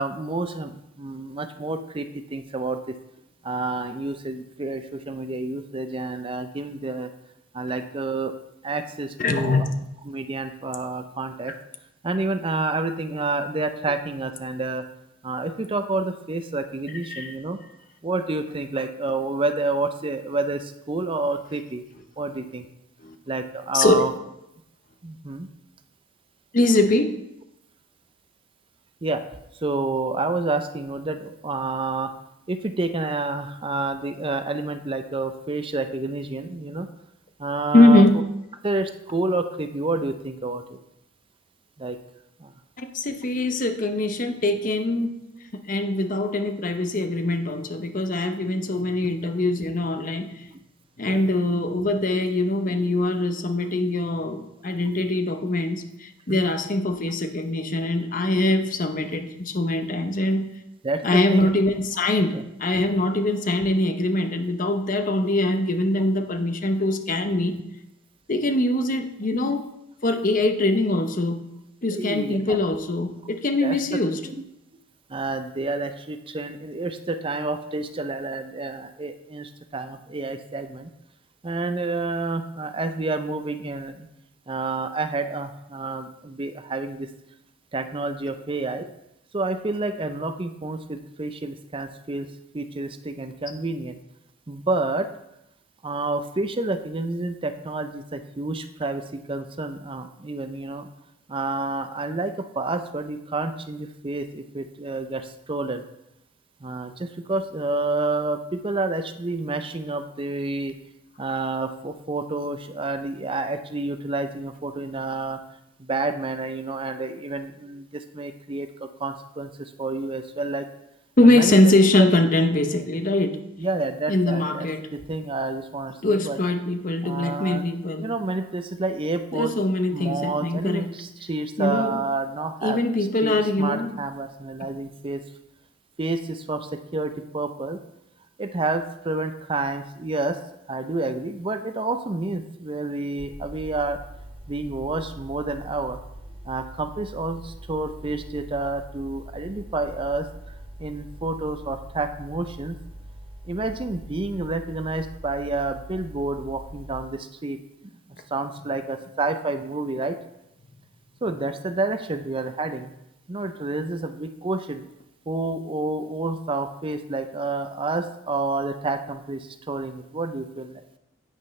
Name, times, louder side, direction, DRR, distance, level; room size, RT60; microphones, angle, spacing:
voice 1, 0.0-3.0 3.4-7.1 7.5-8.3 8.6-9.6 10.1-11.5 12.0-14.8 15.2-17.6 18.0-21.8 22.2-22.7 23.3-24.1 25.0-25.5 29.0-29.2 29.6-32.1 32.5-36.9 37.4-38.0 38.6-40.8 41.8-42.0 42.4-42.5 45.4-45.5 51.1-51.2 52.1-52.2 56.3-56.4 60.8-61.0 61.3-61.5 62.3-62.4 71.9-72.6 73.6-73.8 74.3-74.4 75.1-80.9 81.4-84.1 84.5-87.1 87.7-88.8 89.3-92.3 92.5-94.0 94.5-95.1 95.8-100.9 101.3-105.8 106.6-110.7 111.2-115.4 115.8-120.7 121.2-121.7 123.6-124.7 124.9-126.4 127.0-127.6 128.0-129.5 129.9-132.8 133.2-135.2 136.0-137.8 138.4-140.4 140.7-144.0 144.5-146.0 146.5-150.3 150.8-152.8 153.5-157.6 158.3-160.2 161.2-162.9 163.3-164.8 165.3-170.8, right 2 dB, 25° right, 9 dB, 0.5 m, -29 dB
voice 2, 9.2-9.7 17.1-17.4 23.0-23.2 23.7-24.1 26.5-27.1 37.7-38.2 42.8-45.1 45.7-50.3 51.0-60.4 61.0-62.3 62.6-67.6 68.3-69.6 70.0-71.4 71.8-74.3 121.2-123.4 124.1-124.9 126.0-128.1 129.3-131.0 131.6-132.0 132.6-133.9, left 1 dB, 40° left, 7 dB, 0.8 m, -22 dB
sound 1, 143.2-157.0, right 1 dB, 15° left, 4.1 m, -42 dB
9.6 x 9.1 x 3.2 m, 0.85 s
head